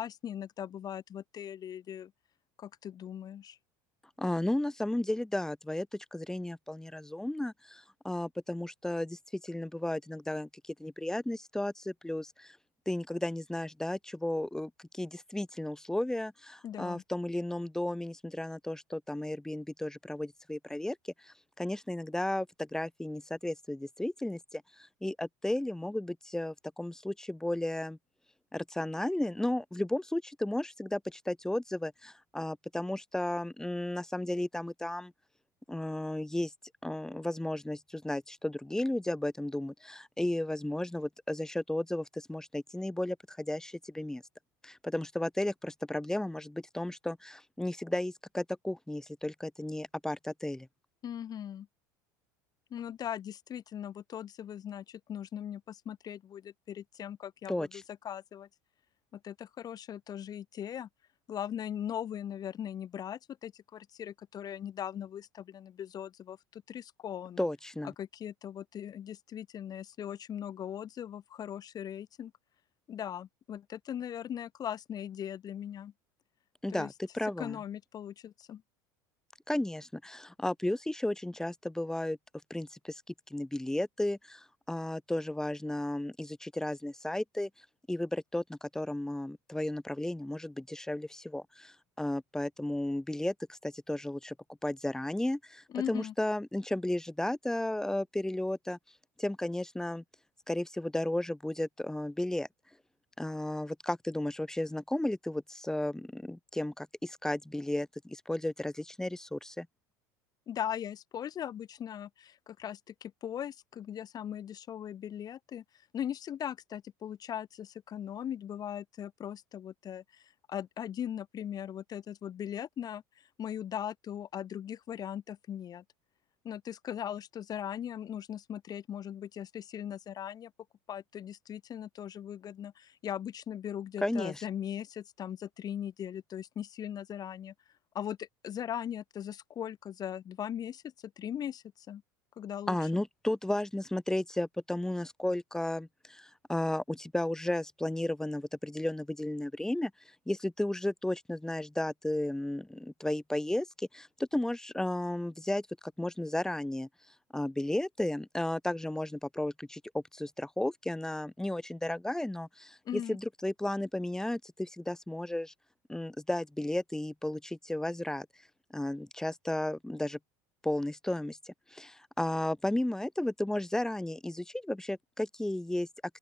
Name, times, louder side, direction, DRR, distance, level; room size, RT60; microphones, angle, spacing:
voice 1, 0.0-2.1 2.6-3.6 16.6-17.0 51.0-51.7 52.7-58.5 59.1-60.9 61.3-67.5 67.8-72.3 72.9-75.9 76.7-76.9 77.4-78.6 95.7-96.1 110.5-115.6 115.9-125.8 126.4-130.5 130.9-137.5 137.9-142.0 142.4-143.0 162.8-163.2, left 9 dB, 40° left, 3.2 m, -39 dB
voice 2, 4.2-10.5 10.8-12.6 12.9-21.0 21.2-28.0 28.5-35.1 35.7-36.5 36.8-44.2 44.6-50.7 57.5-57.8 67.4-67.9 76.6-77.6 79.5-82.2 82.5-87.5 87.9-94.3 94.6-98.8 99.2-100.0 100.5-102.5 103.2-109.7 134.0-134.4 142.7-149.9 150.3-156.9 157.3-165.5 165.9-168.3 168.7-170.2 170.6-175.9, left 1 dB, 5° left, 1.4 m, -34 dB
open air
hypercardioid pair, 90°, 10 cm